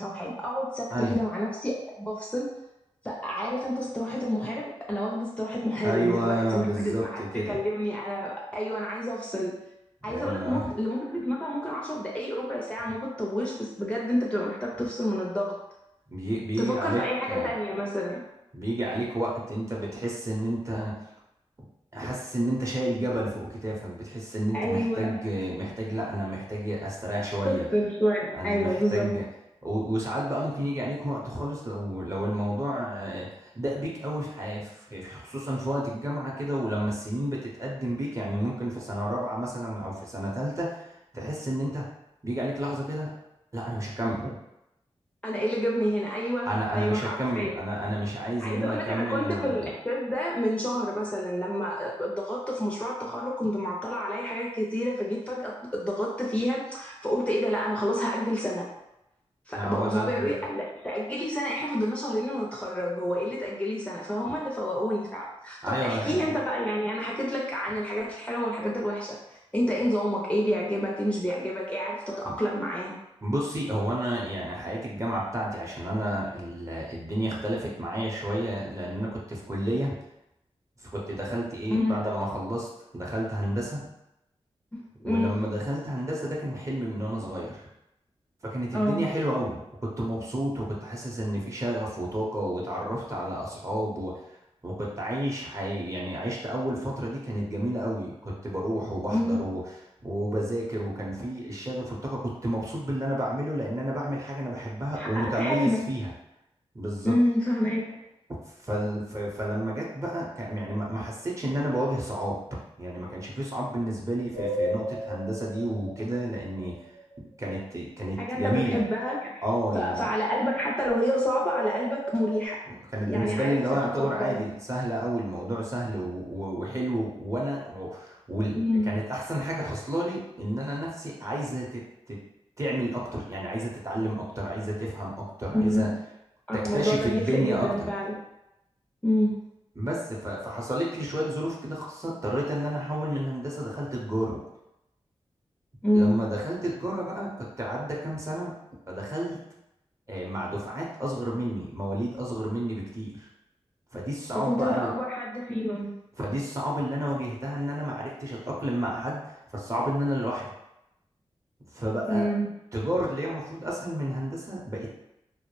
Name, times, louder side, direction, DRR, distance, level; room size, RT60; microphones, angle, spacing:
voice 1, 0.0-2.5 3.0-9.5 10.0-15.6 16.6-18.2 24.5-25.3 27.4-29.1 45.2-47.6 48.4-58.6 59.5-73.0 81.7-82.0 84.7-85.3 88.7-89.0 99.1-99.4 105.0-105.8 107.0-108.0 118.2-119.4 119.7-122.6 123.1-123.6 124.0-124.5 128.6-128.9 135.5-135.9 136.5-138.1 139.0-139.4 145.8-146.2 154.3-155.9 162.1-162.5, equal, 10° left, -4 dB, 0.4 m, -29 dB
voice 2, 5.8-7.6 10.1-10.7 16.1-17.0 17.3-17.5 18.5-20.9 21.9-27.6 28.3-29.2 29.6-40.9 41.1-41.9 42.2-43.1 43.5-44.4 46.4-49.7 59.5-60.3 64.3-64.4 65.6-66.3 72.2-72.4 73.2-80.0 80.9-82.7 82.9-83.9 85.0-87.7 88.5-94.1 94.6-99.6 100.0-106.1 106.7-107.1 108.6-112.4 112.8-116.7 117.4-118.8 119.4-120.1 122.9-132.2 132.6-135.9 136.7-137.9 139.8-144.4 145.9-148.5 148.9-149.4 150.1-153.3 153.9-154.9 156.2-160.5 161.7-162.3 162.7-165.0, right 1 dB, 30° right, -3 dB, 0.7 m, -31 dB
sound 1, 114.3-116.8 120.8-122.5, equal, 75° right, 0.8 m, -32 dB
2.3 x 2.0 x 3.0 m, 0.86 s
wide cardioid pair, 70°, 11 cm